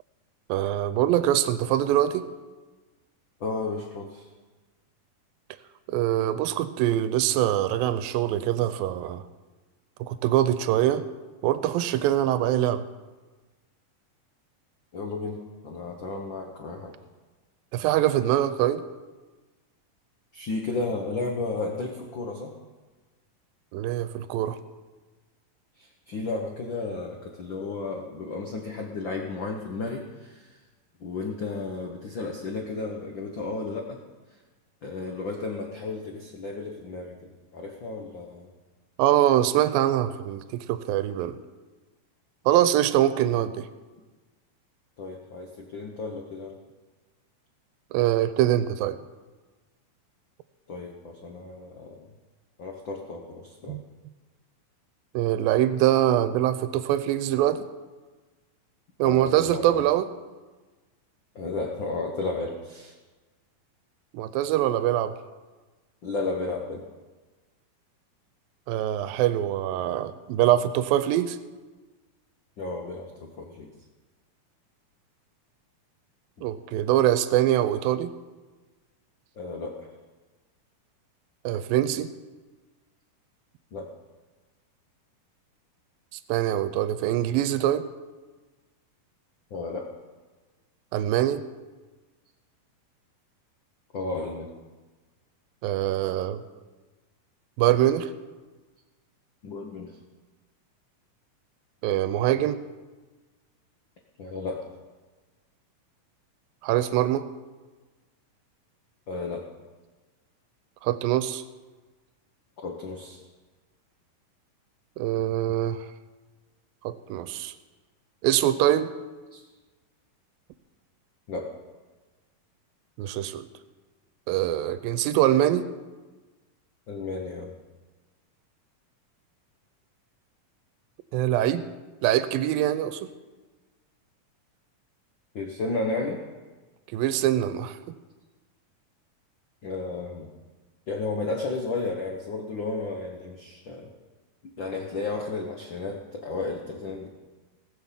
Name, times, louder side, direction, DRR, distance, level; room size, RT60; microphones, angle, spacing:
voice 1, 0.5-2.3 5.9-9.2 10.0-11.0 11.4-12.8 17.7-18.8 23.7-24.6 39.0-40.4 40.7-41.4 42.5-43.7 47.9-49.0 53.7-53.8 55.1-57.7 59.0-60.1 64.1-65.1 68.7-71.4 76.4-78.1 81.5-82.1 86.3-87.9 90.9-91.4 95.6-96.4 97.6-98.1 101.8-102.6 106.6-107.3 110.8-111.4 115.0-115.8 116.8-117.5 118.2-118.9 123.0-123.5 124.3-125.7 131.1-131.6 132.0-133.1 136.9-137.8, right 12 dB, 90° right, 13 dB, 2.4 m, -23 dB
voice 2, 3.4-4.3 8.1-8.2 14.9-16.9 20.3-22.5 25.8-30.5 31.0-34.0 34.8-38.5 45.0-46.6 50.7-52.1 52.6-53.8 59.0-59.9 61.3-63.0 66.0-66.9 72.6-73.7 79.4-79.9 83.7-83.9 89.5-89.9 93.9-94.5 99.4-100.0 104.2-104.7 109.1-109.5 112.6-113.2 119.3-119.4 121.3-121.5 126.9-127.5 135.3-136.2 139.6-140.3 140.9-143.9 144.4-147.1, left 3 dB, 85° left, 1 dB, 1.0 m, -33 dB
19.0 x 6.4 x 7.3 m, 1.3 s
omnidirectional pair, 4.0 m